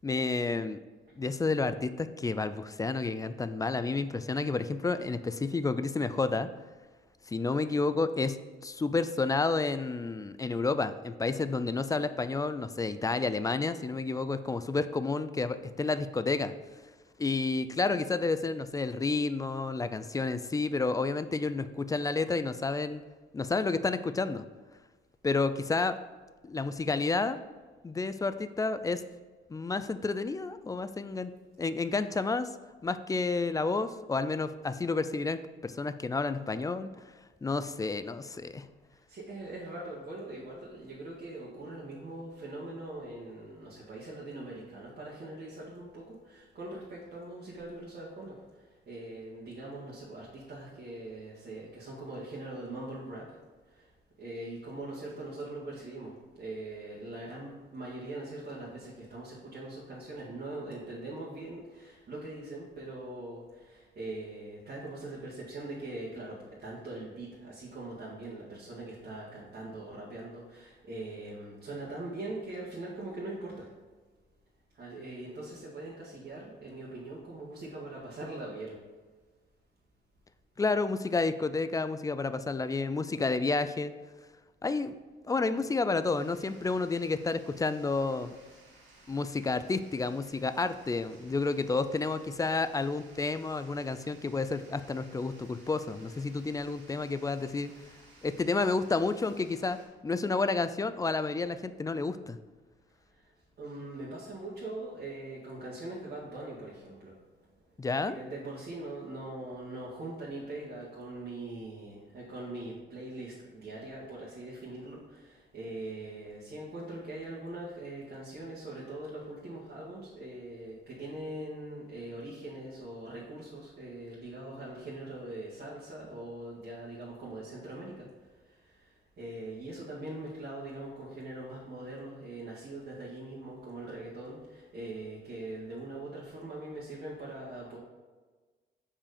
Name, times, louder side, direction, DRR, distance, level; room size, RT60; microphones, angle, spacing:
voice 1, 0.0-0.8 1.2-6.5 7.3-8.4 8.6-16.5 17.2-23.0 23.3-24.4 25.2-26.0 26.4-27.4 27.8-29.0 29.5-31.3 31.6-32.5 32.8-36.9 37.4-38.7 80.6-83.9 84.6-84.9 85.3-88.3 89.1-97.7 98.2-99.8 100.0-102.4 107.8-108.2, left 3 dB, 15° left, 12 dB, 0.4 m, -30 dB
voice 2, 39.1-53.4 53.7-53.9 54.2-73.7 74.7-78.8 103.1-103.3 103.6-107.1 108.1-128.1 128.4-137.8, right 2 dB, 50° right, -6 dB, 1.8 m, -42 dB
sound 1, 86.1-99.9, right 2 dB, 75° right, 2.2 m, -57 dB
5.8 x 4.7 x 5.0 m, 1.3 s
cardioid pair, 90°, 20 cm